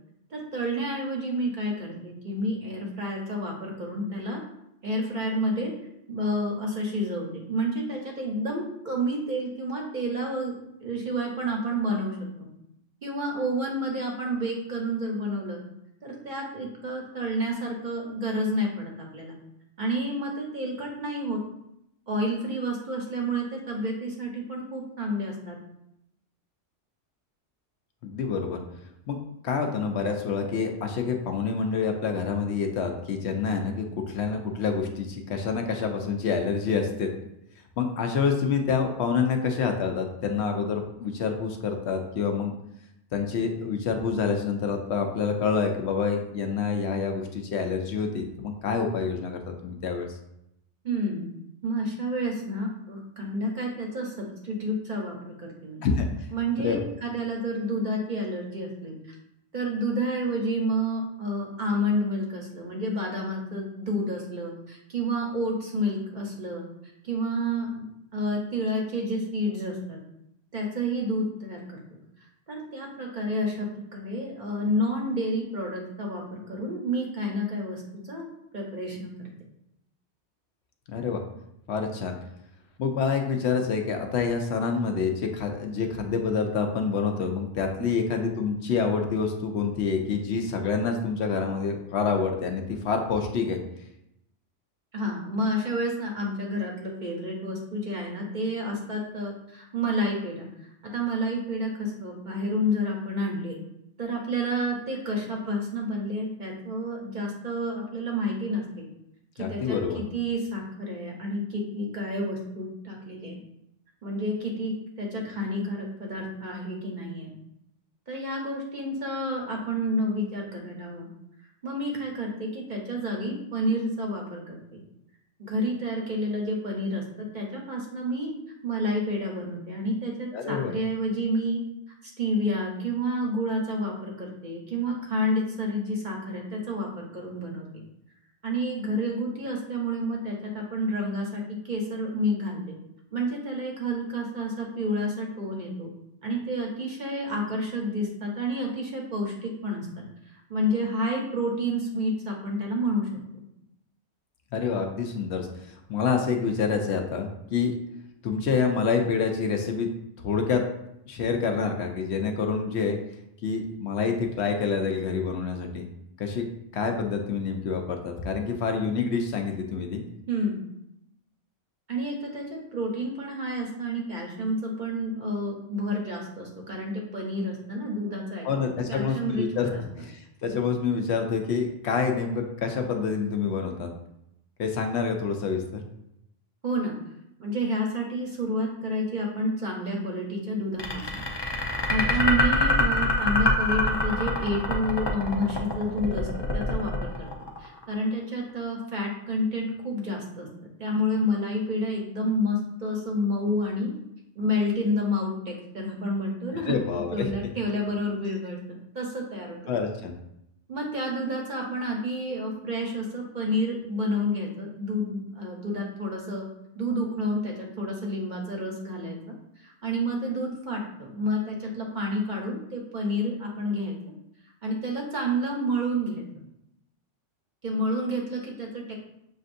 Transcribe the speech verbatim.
तर तळण्याऐवजी मी काय करते, की मी एअर फ्रायरचा वापर करून त्याला एअर फ्रायरमध्ये अ, असं शिजवते. म्हणजे त्याच्यात एकदम कमी तेल किंवा तेला शिवाय पण आपण बनवू शकतो किंवा ओव्हनमध्ये आपण बेक करून जर बनवलं, तर त्यात इतकं तळण्यासारखं गरज नाही पडत आपल्याला आणि मग ते तेलकट नाही होत. ऑइल फ्री वस्तू असल्यामुळे ते तब्येतीसाठी पण खूप चांगले असतात. अगदी बरोबर. मग काय होतं ना बऱ्याच वेळा, की असे काही पाहुणे मंडळी आपल्या घरामध्ये येतात, की ज्यांना आहे ना, की कुठल्या ना कुठल्या गोष्टीची, कशा ना कशापासूनची ॲलर्जी असते. मग अशा वेळेस तुम्ही त्या पाहुण्यांना कसे हाताळतात? त्यांना अगोदर विचारपूस करतात किंवा मग त्यांची विचारपूस झाल्याच्या नंतर आता आपल्याला कळलं, की बाबा यांना ह्या-ह्या गोष्टीची ॲलर्जी होती. तर मग काय उपाययोजना करतात तुम्ही त्यावेळेस? हं. मग अशा वेळेस ना अ, कांदा काय त्याचा सबस्टिट्यूटचा वापर करते मी. म्हणजे अरे वाह! एखाद्याला जर दुधाची ॲलर्जी असली, तर दुधाऐवजी मग अ, आमंड मिल्क असलं म्हणजे बदामाचं दूध असलं किंवा ओट्स मिल्क असलं किंवा अ, तिळाचे जे सीड्स असतात, त्याचंही दूध तयार करतो. तर त्या प्रकारे अशा प्रकारे नॉन डेअरी प्रॉडक्ट्सचा वापर करून मी काही ना काही वस्तूचं प्रिपरेशन करते. अरे वाह! फारच छान. मग मला एक विचारायचं आहे, की आता या सणांमध्ये जे खा जे खाद्यपदार्थ आपण बनवतो, मग त्यातली एखादी तुमची आवडती वस्तू कोणती आहे, की जी सगळ्यांनाच तुमच्या घरामध्ये फार आवडते आणि ती फार पौष्टिक आहे? हां, मग अशा वेळेस ना आमच्या घरातलं फेव्हरेट वस्तू जे आहे ना, ते असतात अ, मलाई पेढा. आता मलाई पेढा कसं बाहेरून जर आपण आणले, तर आपल्याला ते कशापासनं बनले त्याचं जास्त आपल्याला माहिती नसते, की अगदी त्याच्यात बरोबर. किती साखर आहे आणि किती काय वस्तू टाकलेली आहे. म्हणजे किती त्याच्यात हानिकारक पदार्थ आहे की नाही आहे. तर ह्या गोष्टींचा आपण विचार करायला हवा. मग मी काय करते, की त्याच्या जागी पनीरचा वापर करते. घरी तयार केलेलं जे पनीर असतं त्याच्यापासनं मी मलाई पेढा बनवते आणि त्याच्यात अरे वाह! साखरेऐवजी मी स्टिविया किंवा गुळाचा वापर करते किंवा खांडसरी जी साखर आहे त्याचा वापर करून बनवते. आणि घरगुती असल्यामुळे मग त्याच्यात आपण रंगासाठी केसर मी घालते. म्हणजे त्याला एक हलकासा असा पिवळासा टोन येतो आणि ते अतिशय आकर्षक दिसतात आणि अतिशय पौष्टिक पण असतात. म्हणजे हाय प्रोटीन स्वीट्स आपण त्याला म्हणू शकतो. अरे वाह! अगदी सुंदर. मला असं एक विचारायचं आहे आता, की तुमच्या या मलाई पेढ्याची रेसिपी थोडक्यात शेअर करणार का? की जेणेकरून जे आहे, की मलाही ती ट्राय केल्या जाईल घरी बनवण्यासाठी. कशी काय पद्धत तुम्ही नेमकी वापरतात? कारण की फार युनिक डिश सांगितली तुम्ही ती. हं. आणि एक तर त्याच्यात प्रोटीन पण हाय असतं आणि कॅल्शियमचं पण अ, भर जास्त असतो. कारण ते पनीर असतं ना, दुधाचं आहे, हो ना, तर त्याच्यामुळेच कॅल्शियम मी रिच पण विचारतो असतं. त्याच्यामुळेच मी विचारतोय, की काय नेमकं कशा पद्धतीने तुम्ही बनवतात? काही सांगणार का थोडं सविस्तर? हो ना. म्हणजे ह्यासाठी सुरुवात करायची आपण चांगल्या क्वालिटीच्या दुधापासनं. आता मी अ, चांगल्या क्वालिटीचं जे ए टू अ, म्हशीचं दूध असतं त्याचा वापर करते. कारण त्याच्यात अ, फॅट कंटेंट खूप जास्त असतं. त्यामुळे मलाई पेढा एकदम मस्त असं मऊ आणि melt in the mouth texture आपण म्हणतो ना, अरे बापरे! तोंडात ठेवल्याबरोबर विरघळतं, तसं तयार होतं. फारच छान. मग त्या दुधाचं आपण आधी अ, फ्रेश असं पनीर बनवून घ्यायचं. दूध अ, दुधात थोडंसं दूध उकळवून त्याच्यात थोडंसं लिंबाचा रस घालायचा आणि मग ते दूध फाटतं. मग त्याच्यातलं पाणी काढून ते पनीर आपण घ्यायचं आणि त्याला चांगलं मळून घ्यायचं. ते मळून घेतलं की त्याचं टेक्स्चर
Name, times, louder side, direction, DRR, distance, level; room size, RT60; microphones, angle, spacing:
voice 1, 0.3-4.4 4.8-5.7 6.1-10.6 10.8-12.5 13.0-15.6 16.0-19.4 19.8-21.4 22.1-25.6 50.8-51.3 51.6-55.8 56.3-59.1 59.5-66.6 67.0-67.9 68.1-70.0 70.5-71.8 72.5-78.3 78.5-79.3 94.9-100.5 100.8-103.6 104.0-108.6 109.4-113.4 114.0-117.3 118.1-121.1 121.6-124.8 125.4-127.0 127.3-128.3 128.6-131.6 132.2-137.7 138.4-142.6 143.1-145.9 146.2-153.1 170.3-170.6 171.9-179.8 186.6-187.0 187.4-191.6 191.9-196.3 196.5-197.3 197.6-200.5 200.8-203.9 204.4-206.7 207.1-209.7 210.7-216.4 216.7-224.0 224.6-226.2 227.6-229.0, equal, 45° right, -1 dB, 0.8 m, -29 dB
voice 2, 28.0-28.6 29.1-29.2 29.4-37.1 37.8-42.5 43.1-50.2 55.8-56.1 56.6-56.8 80.9-81.2 81.7-82.2 82.8-93.6 109.4-110.0 130.3-130.7 154.5-157.8 158.2-159.9 160.2-160.6 161.1-163.0 163.4-165.9 166.2-166.4 166.7-170.0 178.4-179.7 180.0-183.9 184.6-185.8 192.2-192.3 206.7-207.3 209.7-210.1, left 5 dB, 70° left, 4 dB, 0.8 m, -27 dB
sound 1, 190.8-197.9, left 2 dB, 40° left, 0.3 m, -25 dB
6.3 x 2.6 x 2.5 m, 0.81 s
omnidirectional pair, 1.2 m